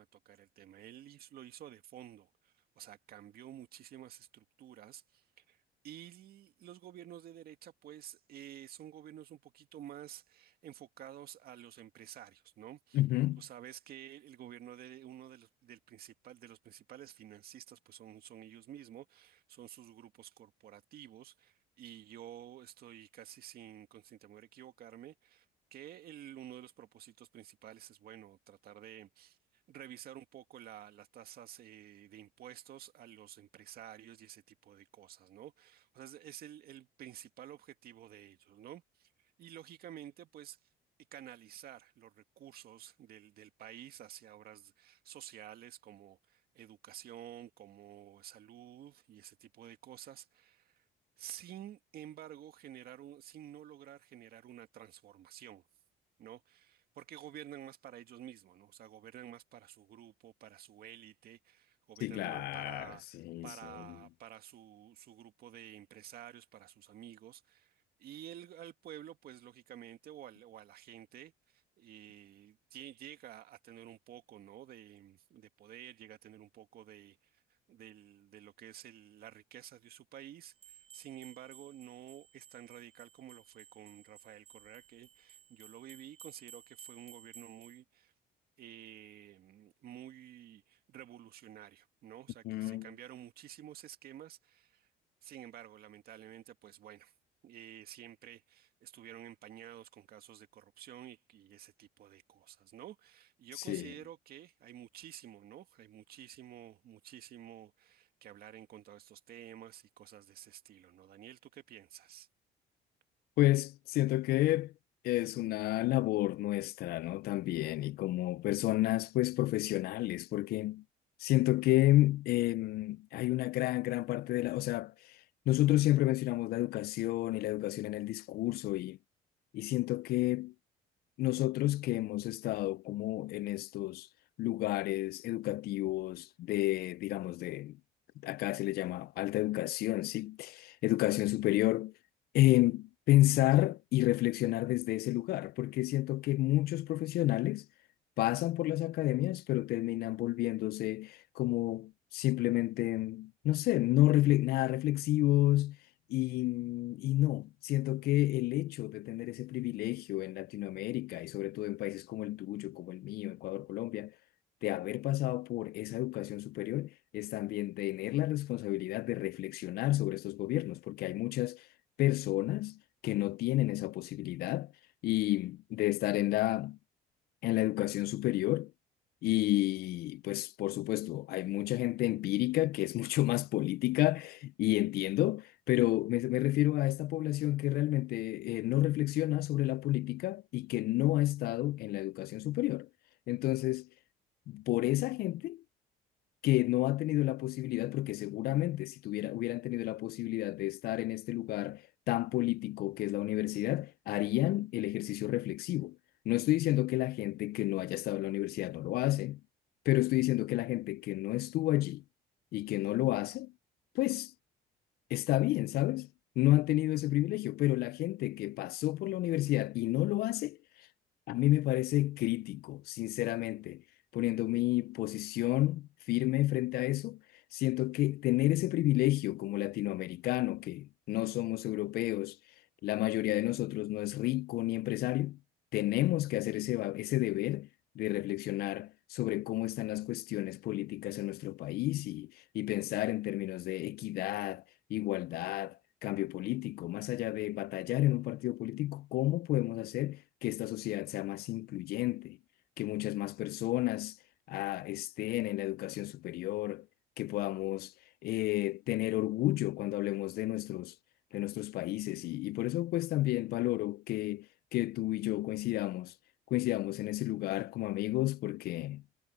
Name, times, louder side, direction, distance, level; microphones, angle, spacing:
voice 1, 0.0-13.0 13.4-25.5 25.7-29.4 29.7-39.1 39.4-40.6 41.1-50.8 51.2-55.6 56.2-67.7 68.0-88.1 88.6-94.9 95.2-97.1 97.4-112.3, right 11 dB, 65° right, 2.1 m, -51 dB
voice 2, 12.9-13.4 62.0-64.0 92.5-92.9 103.6-103.9 113.4-114.7 115.0-120.8 121.2-125.2 125.5-129.0 129.5-130.5 131.2-134.1 134.4-137.8 138.2-141.9 142.3-147.7 148.2-155.8 156.1-164.1 164.6-171.7 172.0-174.7 175.0-176.8 177.4-178.7 179.2-192.9 193.3-193.9 194.5-195.6 196.4-206.0 206.3-209.4 209.9-212.0 212.5-213.5 213.9-214.3 215.1-216.1 216.4-220.9 221.3-223.8 224.1-227.2 227.5-232.4 232.8-235.4 235.7-237.7 238.0-244.6 244.9-252.4 252.8-254.2 254.5-256.9 257.2-257.9 258.2-260.9 261.3-266.1 266.5-269.0, left 16 dB, 70° left, 0.4 m, -31 dB
sound 1, 80.6-87.8, right 9 dB, 40° right, 5.2 m, -57 dB
cardioid pair, 110°, 17 cm